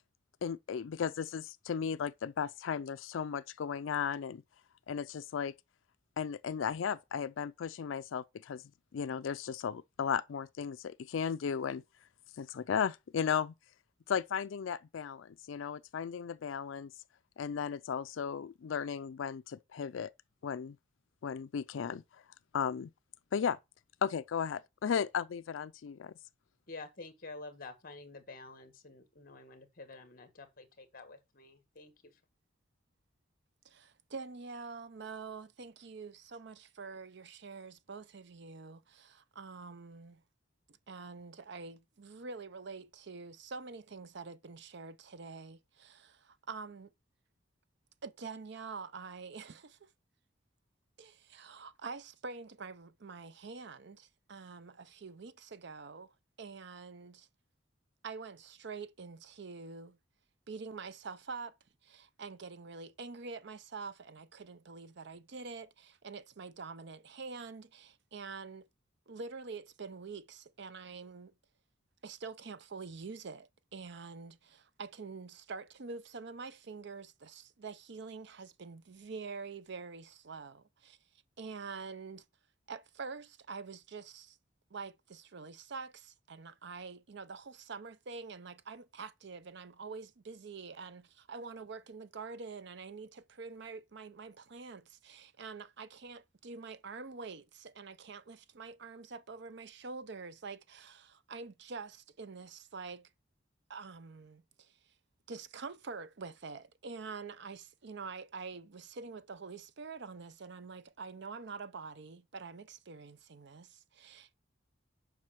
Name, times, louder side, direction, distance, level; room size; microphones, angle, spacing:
voice 1, 0.4-4.4 4.9-5.5 6.2-8.6 8.9-11.8 12.4-13.5 14.1-16.9 17.4-20.1 20.4-20.8 21.2-22.2 22.5-22.9 23.3-23.6 24.0-26.1, left 7 dB, 80° left, 0.4 m, -35 dB
voice 2, 26.7-32.1, left 3 dB, 50° left, 1.6 m, -49 dB
voice 3, 33.6-40.2 40.9-46.9 48.0-49.9 51.0-57.3 58.0-60.0 60.5-61.5 61.8-68.7 69.1-71.3 72.0-81.0 81.4-82.2 82.7-84.4 84.7-103.1 103.7-104.8 105.3-114.3, right 4 dB, 60° right, 0.6 m, -46 dB
7.5 x 5.6 x 5.8 m
head